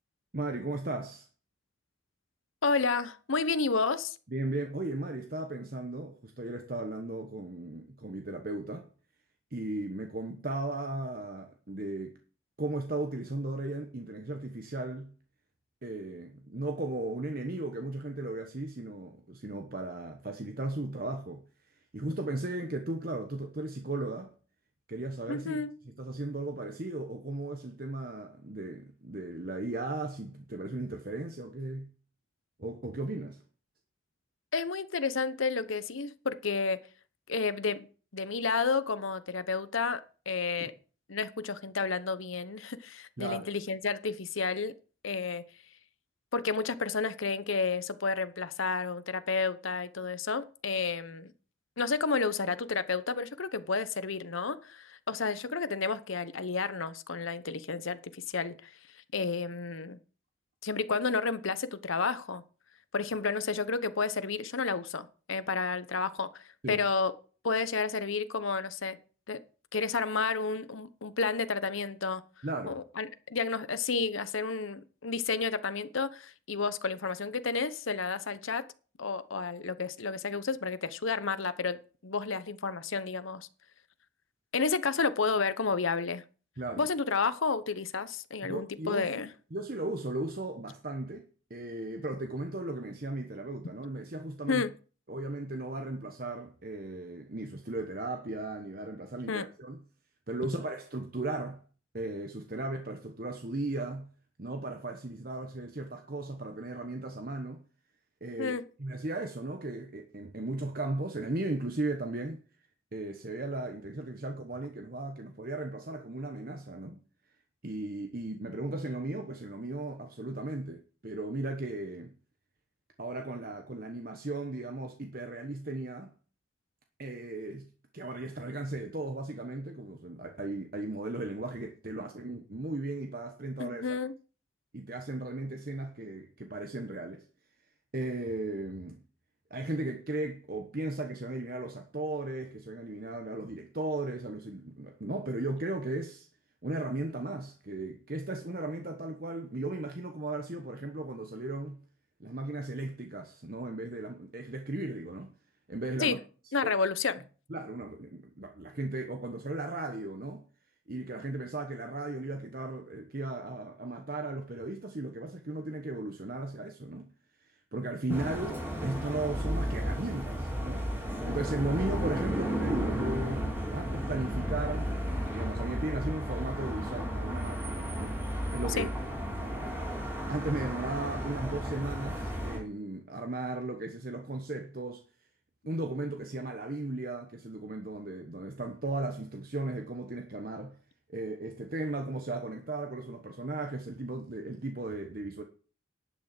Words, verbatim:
Mari, ¿cómo estás? Hola, muy bien, ¿y vos? Bien, bien. Oye, Mari, estaba pensando, justo ayer estaba hablando con, con mi terapeuta y me contaba de cómo estaba utilizando ahora ella inteligencia artificial, eh, no como un enemigo, que mucha gente lo ve así, sino, sino para facilitar su trabajo. Y justo pensé en que tú, claro, tú, tú eres psicóloga, quería saber si, Ujú. si estás haciendo algo parecido o cómo es el tema de, de la I A, si te parece una interferencia o qué, o, o qué opinas. Es muy interesante lo que decís porque eh, de, de mi lado, como terapeuta, eh, no escucho gente hablando bien de la Claro. inteligencia artificial, eh, porque muchas personas creen que eso puede reemplazar a un terapeuta y todo eso. Eh, no sé cómo lo usará tu terapeuta, pero yo creo que puede servir, ¿no? O sea, yo creo que tenemos que al- aliarnos con la inteligencia artificial, eh, siempre y cuando no reemplace tu trabajo. Por ejemplo, no sé, yo creo que puede servir, yo no la uso eh, para el trabajo, Sí. pero puede llegar a servir como, no sé, te- quieres armar un, un- un plan de tratamiento, o Claro, an- diagnos- sí, hacer un diseño de tratamiento y vos con la información que tenés se la das al chat o, o a lo que, es- lo que sea que uses para que te ayude a armarla, pero vos le das la información, digamos. En ese caso lo puedo ver como viable. ¿Vos en claro. tu trabajo utilizas eh, algún Yo, tipo yo de... sí, yo sí lo uso, lo uso bastante, eh, pero te comento lo que me decía mi terapeuta, ¿no? Él me decía justamente, Hmm, obviamente no va a reemplazar eh, ni su estilo de terapia, ni va a reemplazar la hmm, interacción, pero lo usa para estructurar eh, sus terapias, para estructurar su día, ¿no? Para facilitarse ciertas cosas, para tener herramientas a mano. Eh, hmm, y me decía eso, ¿no? Que eh, en, en muchos campos, en el mío inclusive también, eh, se ve a la inteligencia artificial como alguien que nos va, que nos podría reemplazar, como una amenaza, ¿no? Y, y me preguntas en lo mío, pues en lo mío absolutamente. Pero mira que ahora con la, con la animación, digamos, hiperrealista en I A, eh, que ahora ya está al alcance de todos, básicamente, como hay, hay modelos de lenguaje que te lo hacen muy bien y pagas treinta dólares al mes ujú. y te hacen realmente escenas que, que parecen reales. Eh, Hay gente que cree o piensa que se van a eliminar a los actores, que se van a eliminar a los directores, a los... No, pero yo creo que es una herramienta más, que, que esta es una herramienta tal cual, yo me imagino cómo haber sido, por ejemplo, cuando salieron las máquinas eléctricas, ¿no? En vez de, la- de escribir, digo, ¿no? En vez de las Sí, máquinas. una revolución. Claro, una- la, la gente, o cuando salió la radio, ¿no? Y que la gente pensaba que la radio le iba a quitar, eh, que iba a, a matar a los periodistas, y lo que pasa es que uno tiene que evolucionar hacia eso, ¿no? Porque al final esto son más que herramientas, ¿no? Entonces, en lo mío, por ejemplo, como te digo, yo a- planificar, digamos, a mí me piden hacer un formato audiovisual, ¿no? Es lo que Sí. antes me demoraba unas dos semanas en armar lo que es ese, los conceptos, un documento que se llama la Biblia, que es el documento donde, donde están todas las instrucciones de cómo tienes que armar eh, este tema, cómo se va a conectar, cuáles son los personajes, el tipo de, el tipo de, de visual.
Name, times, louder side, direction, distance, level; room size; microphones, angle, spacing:
voice 1, 0.3-1.3 4.3-8.9 9.5-12.2 12.6-15.1 15.8-21.4 21.9-24.3 24.9-31.9 32.6-33.4 40.6-40.7 43.2-43.5 66.6-66.8 72.4-72.8 86.6-86.9 88.4-94.6 95.1-99.8 100.3-101.6 101.9-104.1 104.4-107.6 108.2-112.4 112.9-117.0 117.6-122.1 123.0-126.1 127.0-127.7 127.9-134.0 134.7-137.2 137.9-139.0 139.5-146.3 146.6-151.8 152.2-155.3 155.7-156.2 156.6-156.7 157.5-160.4 160.9-167.1 167.4-173.5 173.7-178.2 178.5-178.9 180.3-185.0 185.7-190.8 191.1-195.4, right 2 dB, 45° right, 1.1 m, -36 dB
voice 2, 2.6-4.1 25.3-25.7 34.5-36.8 37.3-40.7 41.1-44.8 45.0-45.4 46.3-51.3 51.8-58.0 58.3-58.7 59.1-60.0 60.6-62.4 62.9-67.1 67.4-69.0 69.3-69.4 69.7-72.2 72.7-78.6 79.0-83.5 84.5-86.2 86.8-89.3 94.5-94.7 99.3-99.5 108.4-108.6 133.6-134.1 156.0-156.2 156.5-157.2 178.8-178.9, left 4 dB, 85° left, 0.9 m, -31 dB
sound 1, 168.1-182.6, equal, 10° right, 3.3 m, -33 dB
11.0 x 6.4 x 7.6 m
head